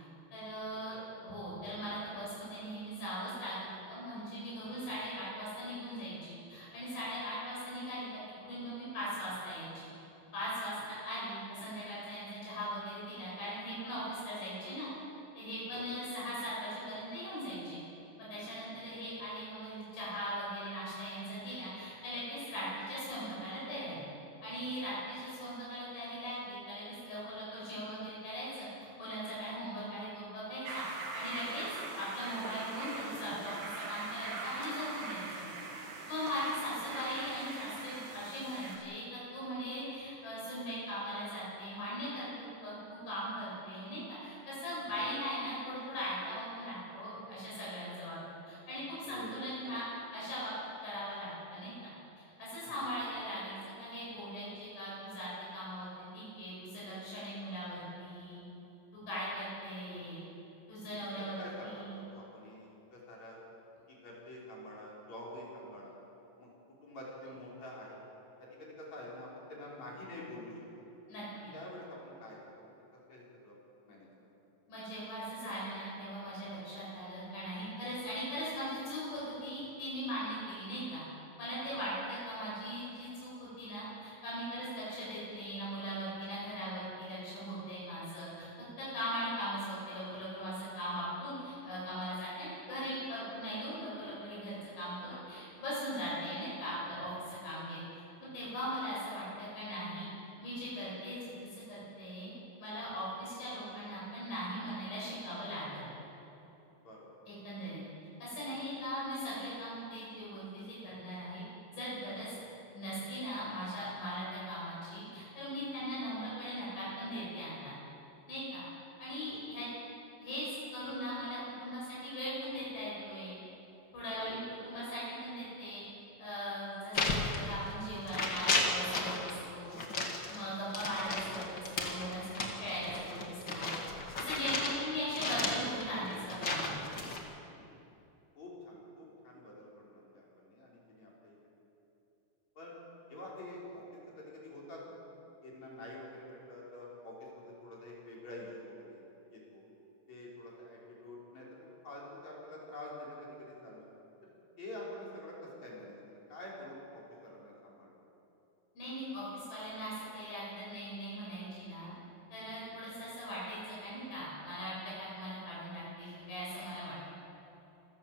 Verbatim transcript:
तर अ, हो, तर मला त्या बसमध्ये नेहमी जावंच लागत होतं. म्हणजे मी घरून साडे आठ वाजता निघून जायची आणि साडे आठ वाजता निघाली का तिकडून मग मी पाच वाजता यायची. पाच वाजता आली का संध्याकाळचा यांचा चहा वगैरे दिला, कारण हे पण ऑफिसला जायचे ना, तर हे पण सहा सात वाजेपर्यंत येऊन जायचे. मग त्याच्यानंतर हे आले का मग चहा वगैरे नाश्ता यांचा दिला, तर लगेच रात्रीच्या स्वयंपाकाला तयारी आणि रात्रीच्या स्वयंपाकाला तयारी लागली का लगेच लवकर-लवकर जेवण वगैरे करायचं. मुलांचा काय होमवर्क आहे तो बघायचा आणि लगेच आपला मोबाईल घेऊन थोडंसं आपलं ऑफिसचं काम करायचं आणि झोपून जायचं. मग माझी सासूबाई आणि सासरे असे म्हणायचे का "तू म्हणे अ, सूनबाई कामाला जाते, मान्य करते क तू काम करते." नाही का. कसं बाईला आहे ना थोडं-थोडं ऐकावं पण लागतं हो अशा सगळ्यांच्या बाबतीत आणि खूप संतुलन ह्या अशा बाबतीत करावं लागतं नाही का. असं सांभाळायला लागायचं का हे बोलायचे का "तू जाते कामावरती ठीक आहे, तुझं लक्ष नाही मुलावरती, तू काय करते, तुझं कसं काय नवऱ्यावरती." करत होता मग आपण हे इतकं सारं, की घरचंही सांभाळा, जॉबही सांभाळा, मग कुटुंबाचं जे मोठं आहे, कधी कधी कसं आहे ना, आपण त्यांना नाही नाही बोलू शकत. मग नक्कीच. त्यावेळेस आपण काय करत होते, कसं काय हे सगळं मॅनेज करत होते? मग जेव्हा असं झालं ना, तेव्हा माझ्या लक्षात आलं का नाही खरंच आणि खरंच माझी चूक होती ती, ती मी मान्य केली नाही का. मला ते वाटलं का माझी जी चूक होती ना, का मी खरंच लक्ष देत नाही ना मुलावरती ना घरावरती लक्ष होतंय माझं. फक्त काम आणि कामच बघते. लवकर-लवकर माझं काम आटपून अ, कामाला जाते आणि घरी अ, पुन्हा येऊन लवकर-लवकर हे घरचं काम करून बसून जाते नाही का आपलं ऑफिसचं काम घेत. मग तेव्हा मला असं वाटलं का नाही, मी जे करते चुकीचं करते. मला ऑफिसच्या लोकांना पण नाही म्हणायला शिकावं लागेल. बरोबर. एकंदरीत. असं नाहीये का मी सगळे काम ते जे बोलतील ते करणार आहे. जर गरज नसली ना माझ्या मला त्या कामाची, तर मी त्यांना नम्रपणे नकार पण देते आता, नाही का? आणि ह्या हेच करून ना मला कुटुंबासाठी वेळ पण देता येतोय. थोडा वेळ मी कुटुंबासाठी पण देते. अ, जसं की चला आपण जेवणाला थोडंसं बसलो, मग गप्पा मारायला बसलो, मुलांसोबत खेळायला बसलो. असं जेणेकरून मी असे बदल घडवून आणते स्वतःमध्ये. खूप छान, खूप छान बदल घडून आणले आपण आणि जेणे आपल्या याच्यात. पण जेव्हा हे ऑफिसचं कधी-कधी होतात ना, यांना नाही वगैरे म्हटलं तर ऑफिसमध्ये थोडासा एक वेगळा इश्यू वगैरे येतो. ते थोडासा ॲटिट्यूड नाहीतर मग फालतूचा आपल्याला त्रास देणं कधी-कधी चालू आहे. तर हे आपण सगळं कसं काय मॅनेज केलं? काय बोलून ऑफिसवाल्यांना सांभाळलं? नाही मी ऑफिसवाल्यांना असं पहिले अगोदर नाही, नाही म्हणायची ना, तर अ, थोडंसं असं वाटायचं का नाही का, मला वाटलं का आता मला काढून टाकतील का काय असं मला वाटलं.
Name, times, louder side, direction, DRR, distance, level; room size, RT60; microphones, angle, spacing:
voice 1, 0.3-1.0 1.2-9.9 10.3-14.9 15.4-17.8 18.2-24.1 24.4-31.7 32.0-35.4 36.1-48.2 48.5-49.8 50.1-50.5 50.8-51.9 52.4-55.9 56.1-58.4 59.1-60.2 60.7-62.0 71.1-71.5 74.7-81.0 81.4-88.5 88.8-97.8 98.2-100.1 100.4-102.3 102.6-105.8 107.3-107.8 108.2-111.4 111.7-112.4 112.7-117.7 118.3-118.6 119.0-119.7 120.2-123.4 123.9-125.8 126.2-129.8 130.3-133.7 134.2-136.8 158.8-161.9 162.3-166.9, equal, 60° left, -7 dB, 9.5 m, -40 dB
sound 1, 30.7-38.8, right 3 dB, 60° right, 4.2 m, -42 dB
voice 2, 49.0-49.4 49.7-49.8 52.6-52.9 59.1-59.4 60.0-60.3 61.2-63.4 63.9-66.0 66.4-68.0 68.4-70.7 71.5-72.5 73.1-73.6 73.8-74.1 81.7-81.9 97.1-97.3 106.8-107.1 108.6-108.8 112.4-112.6 115.8-116.0 119.3-119.4 124.2-124.5 137.5-137.8 138.3-141.3 142.6-142.8 143.1-143.8 144.2-145.0 145.4-149.0 149.3-149.6 150.1-153.8 154.2-154.3 154.6-158.0 162.6-162.8, left 1 dB, 35° left, -5 dB, 6.2 m, -48 dB
sound 2, 126.9-127.8 128.1-129.3 129.7-134.8 135.2-137.2, left 3 dB, 80° left, 1.0 m, -34 dB
27.0 x 14.5 x 7.9 m, 2.9 s
omnidirectional pair, 5.9 m